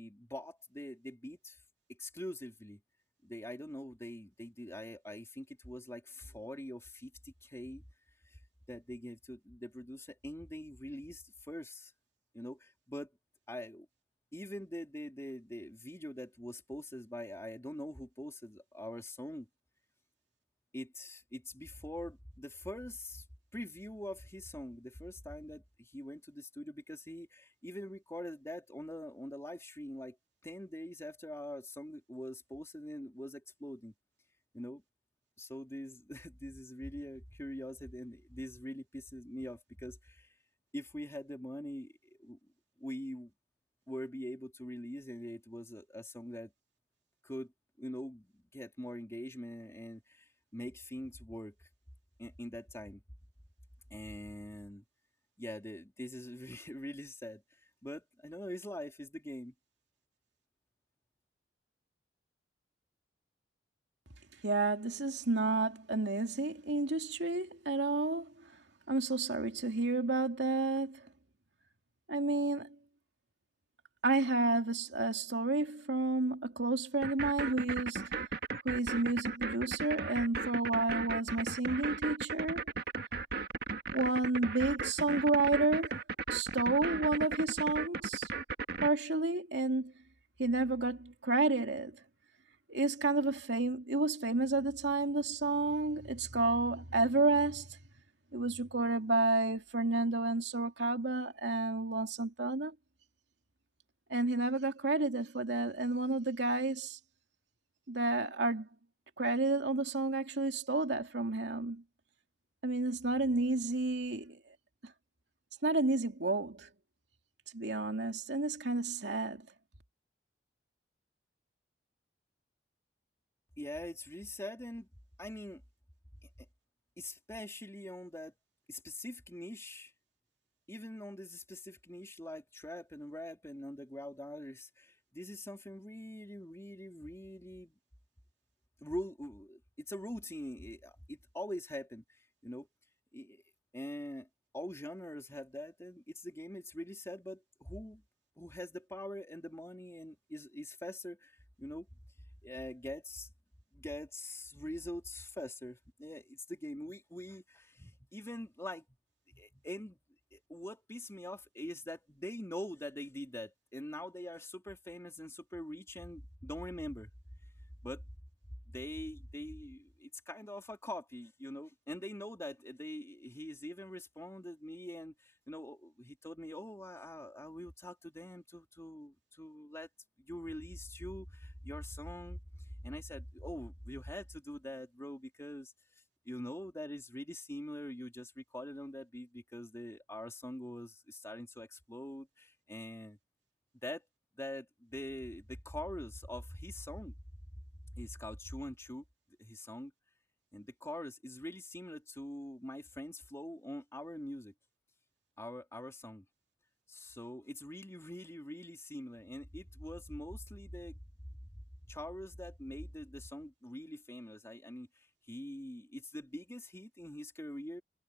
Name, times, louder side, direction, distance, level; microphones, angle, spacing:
voice 1, 0.0-1.6 1.9-2.8 3.2-7.8 8.3-8.4 8.7-11.9 12.3-13.2 13.5-13.9 14.3-19.5 20.7-23.2 23.5-30.2 30.4-33.9 34.5-34.8 35.4-40.3 40.7-42.5 42.8-43.3 43.9-46.5 47.2-47.5 47.8-51.7 52.2-53.0 53.9-54.8 55.4-59.5 123.6-124.9 125.2-125.6 127.0-128.3 128.7-129.9 130.7-137.8 138.8-142.7 143.1-143.4 143.7-144.3 144.5-148.0 148.4-151.9 152.4-153.3 153.7-158.8 159.3-160.0 160.3-167.1 167.8-168.0 168.7-179.9 180.3-185.7 186.3-193.2 193.8-194.1 194.4-197.1 197.5-197.6 197.9-199.1 199.4-199.9 200.5-204.5 205.4-206.2 206.9-211.0 211.9-217.8, left 1 dB, 15° left, 3.6 m, -44 dB
voice 2, 64.4-68.3 68.9-71.1 72.1-72.8 74.0-78.1 78.6-82.7 83.9-85.9 86.3-88.3 88.8-89.9 90.4-92.0 92.7-97.7 98.3-102.7 104.1-107.0 107.9-108.7 109.2-111.8 112.6-114.4 115.6-116.7 117.5-119.4, right 2 dB, 80° right, 2.5 m, -31 dB
sound 1, 77.0-88.9, right 4 dB, 60° right, 1.6 m, -36 dB
head